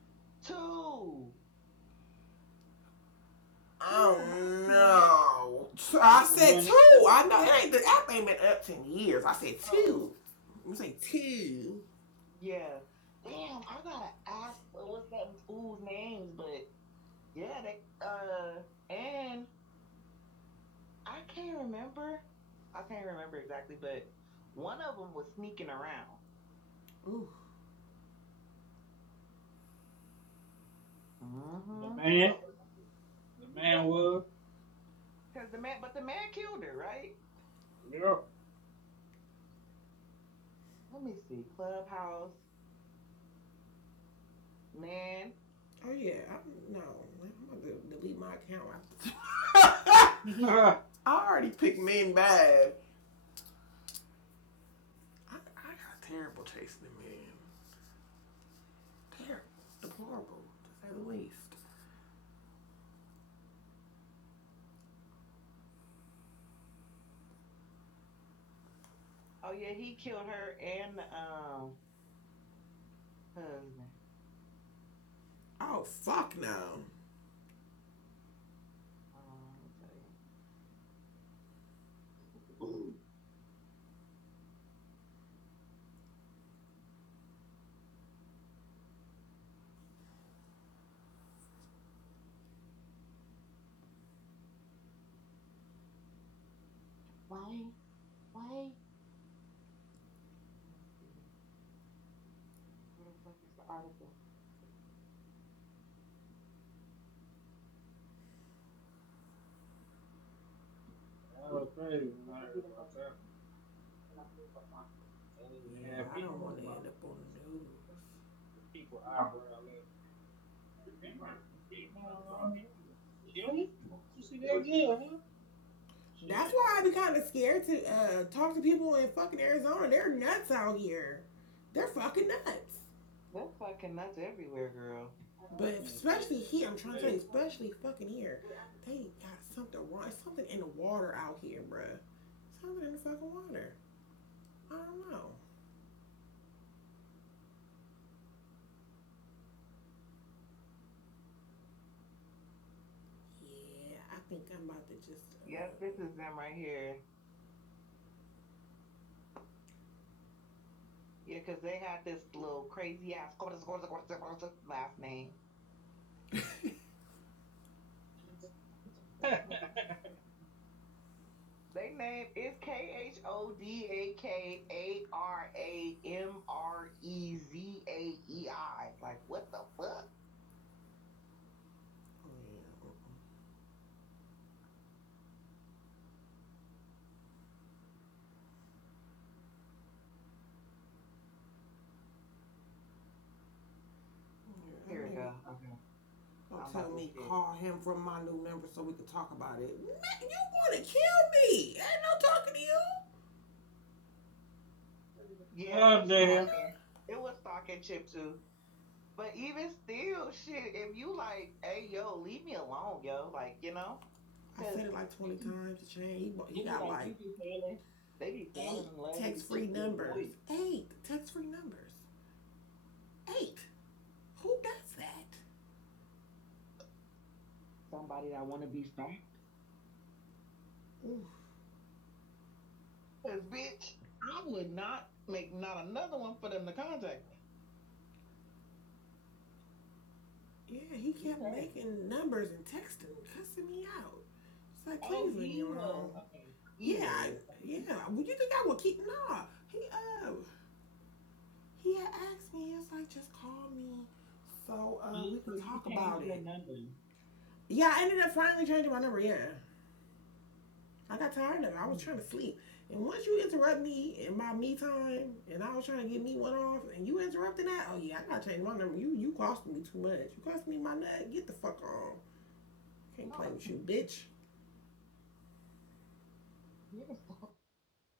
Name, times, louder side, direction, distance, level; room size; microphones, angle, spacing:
voice 1, 0.4-1.4 3.8-5.1 9.6-10.1 12.3-12.8 13.2-16.6 17.3-19.5 21.0-22.2 22.7-24.0 24.5-26.2 31.2-32.1 35.3-37.1 40.9-42.3 44.7-45.3 69.4-71.7 73.3-73.9 79.1-80.1 82.5-83.0 97.3-97.7 98.3-98.7 100.6-101.3 103.0-104.1 133.3-135.1 155.4-157.0 161.3-165.3 169.2-170.2 171.7-180.0 194.9-195.8 196.6-197.4 205.5-206.7 207.1-208.4 209.2-214.0 214.6-214.8 215.4-215.6 216.5-217.8 218.2-220.3 227.9-229.2 233.2-233.9 234.2-237.4 241.2-241.8 245.0-246.5 246.8-247.9 255.1-256.9 261.7-262.3 273.2-273.6 276.9-277.4, equal, 5° right, 0.7 m, -44 dB
voice 2, 3.8-10.1 10.6-11.8 27.1-27.3 45.8-50.4 51.1-52.8 55.3-56.6 56.9-57.3 59.2-59.4 59.8-60.4 60.8-61.2 75.6-76.9 115.7-117.8 126.2-131.2 131.7-132.6 135.5-138.4 138.9-142.0 142.6-143.7 144.7-145.3 153.5-154.8 166.3-166.7 182.2-182.6 194.5-195.3 196.5-203.0 206.3-206.7 214.7-217.1 218.6-218.8 219.2-220.1 220.5-220.8 221.1-221.7 223.3-223.6 224.4-225.2 231.0-231.3 240.7-244.1 244.9-246.1 246.8-247.4 247.6-249.5 249.7-250.5 251.8-253.1 253.4-254.1 254.7-255.4 255.7-256.4 257.7-259.6 261.1-262.5 262.9-272.2 273.2-274.0, left 4 dB, 70° left, 0.6 m, -30 dB
voice 3, 6.4-6.7 31.8-32.4 33.4-34.2 37.9-38.2 50.4-50.8 111.3-113.1 114.7-114.8 115.4-116.8 118.7-119.8 121.0-121.4 121.7-122.7 123.3-123.7 124.2-125.2 126.3-126.5 135.5-136.3 136.6-137.4 138.4-138.7 169.2-169.8 205.2-205.3 205.7-206.5, right 3 dB, 25° right, 0.3 m, -32 dB
2.9 x 2.8 x 2.9 m
head